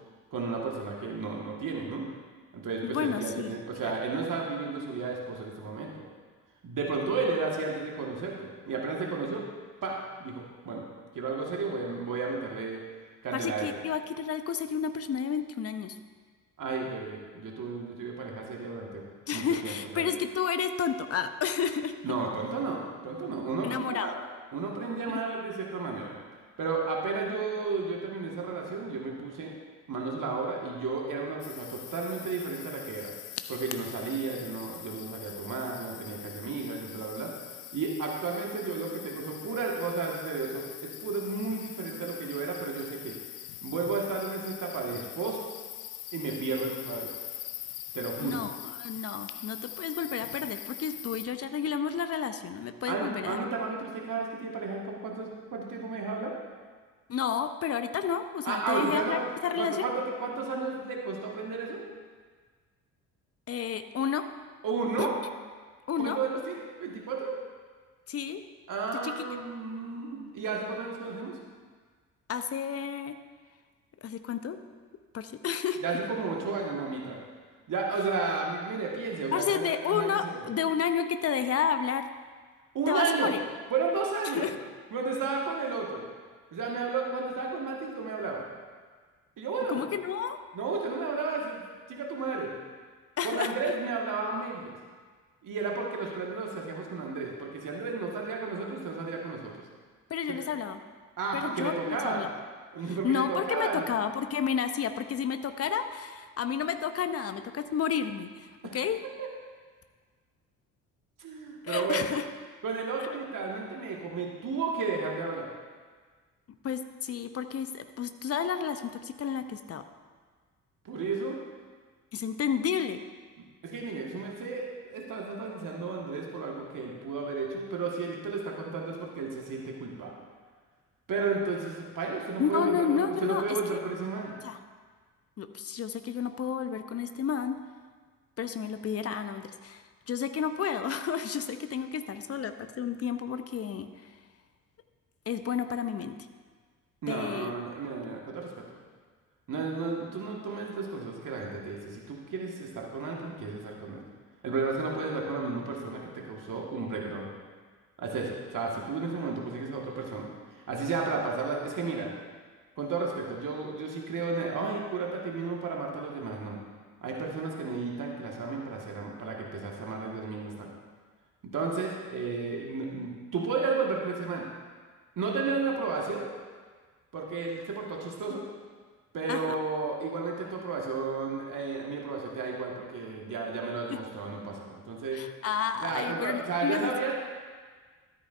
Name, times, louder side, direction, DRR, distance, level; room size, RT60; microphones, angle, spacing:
voice 1, 0.3-2.1 2.5-6.0 6.6-9.5 9.8-10.8 11.1-12.8 13.2-13.7 16.6-19.0 19.3-20.0 22.0-24.1 24.5-26.2 26.6-29.5 29.9-33.1 33.5-37.3 37.7-43.2 43.6-45.4 46.1-47.1 47.9-48.4 52.9-56.4 58.5-59.2 59.6-61.8 64.6-65.1 66.0-67.4 68.7-71.4 75.8-77.2 77.7-80.4 82.7-83.3 83.7-84.5 84.9-86.1 86.5-88.5 89.4-89.8 90.5-92.5 93.2-94.7 95.4-99.5 100.3-100.4 101.2-102.2 102.7-103.9 108.6-108.8 109.2-109.3 111.2-112.0 112.6-115.5 120.9-121.4 123.6-130.1 131.1-134.3 147.0-148.7 149.5-154.0 154.4-157.3 158.0-160.3 160.7-162.1 162.8-166.6 167.0-170.7 171.5-174.4 175.2-176.3 177.1-178.5 179.1-185.2 185.8-187.1, right 4 dB, 45° right, -1 dB, 1.8 m, -33 dB
voice 2, 2.8-3.6 3.8-3.9 13.3-16.0 19.3-21.9 23.6-24.2 25.1-25.2 48.2-53.4 57.1-59.9 63.5-64.3 65.0-65.1 65.9-66.2 68.1-68.4 69.0-69.1 72.3-73.2 74.0-74.6 75.1-75.8 79.3-82.1 82.9-83.4 84.3-84.6 89.7-90.4 93.2-93.5 100.1-100.8 101.3-102.3 102.9-108.5 108.7-109.0 111.6-112.2 116.6-119.8 122.1-123.0 132.4-133.4 134.4-134.6 135.4-137.6 138.4-143.9 145.3-146.1 147.1-147.5 148.0-148.1 179.3-179.6 185.1-186.9, left 7 dB, 35° left, 10 dB, 0.7 m, -31 dB
sound 1, 31.4-51.3, left 14 dB, 80° left, 0.5 m, -43 dB
13.0 x 8.5 x 2.6 m, 1.5 s
figure-of-eight pair, 45°, 43 cm